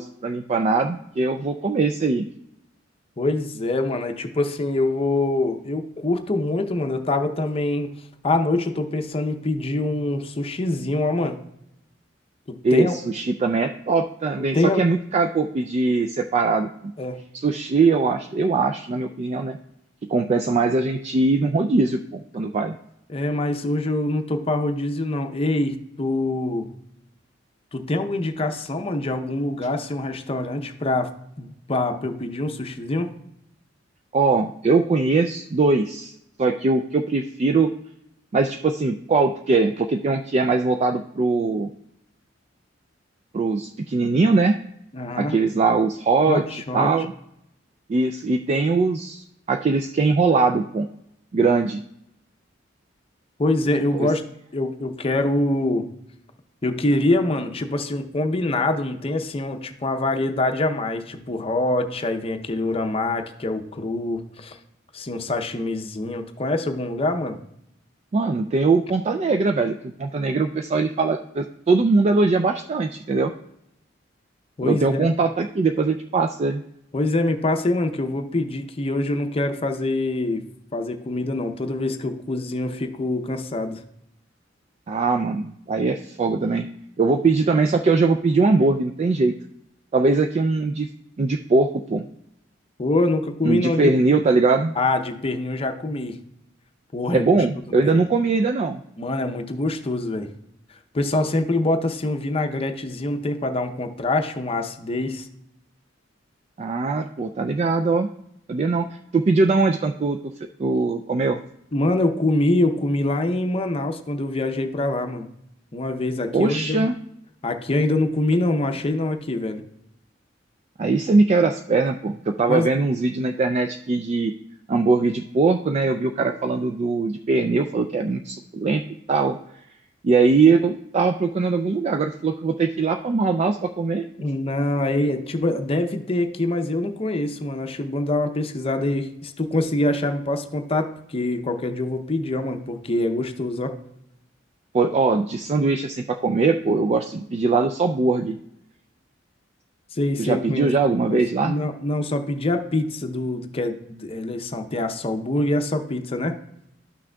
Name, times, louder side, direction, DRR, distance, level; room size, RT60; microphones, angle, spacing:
voice 1, 0.0-2.2 12.6-16.9 17.3-19.6 20.1-22.8 34.1-36.1 36.4-37.7 38.3-41.7 43.3-44.6 45.2-46.4 46.7-47.1 47.9-50.9 51.3-51.8 53.9-54.1 68.1-73.3 74.6-76.6 84.9-86.7 87.0-89.3 89.9-90.9 91.2-92.1 93.4-94.7 97.1-98.8 106.6-108.1 108.5-110.2 110.6-111.4 116.3-116.9 120.8-124.3 124.7-129.4 130.0-134.1 144.7-148.4 150.2-151.6, right 3 dB, 35° right, 5 dB, 0.3 m, -21 dB
voice 2, 3.2-7.9 8.2-11.4 12.7-12.9 14.5-14.8 17.0-17.2 23.1-26.7 27.7-31.1 31.4-33.1 44.9-45.3 46.2-46.9 53.4-54.2 54.5-55.9 56.6-64.6 64.9-67.4 74.6-75.1 76.9-80.4 80.7-83.8 92.8-93.9 94.8-96.2 96.9-97.3 99.0-100.3 100.9-105.3 111.7-115.3 115.7-116.9 117.4-119.6 122.5-122.7 134.2-143.8 149.9-150.7 151.1-156.4, left 2 dB, 30° left, 5 dB, 0.6 m, -24 dB
12.5 x 6.1 x 2.2 m, 0.79 s
head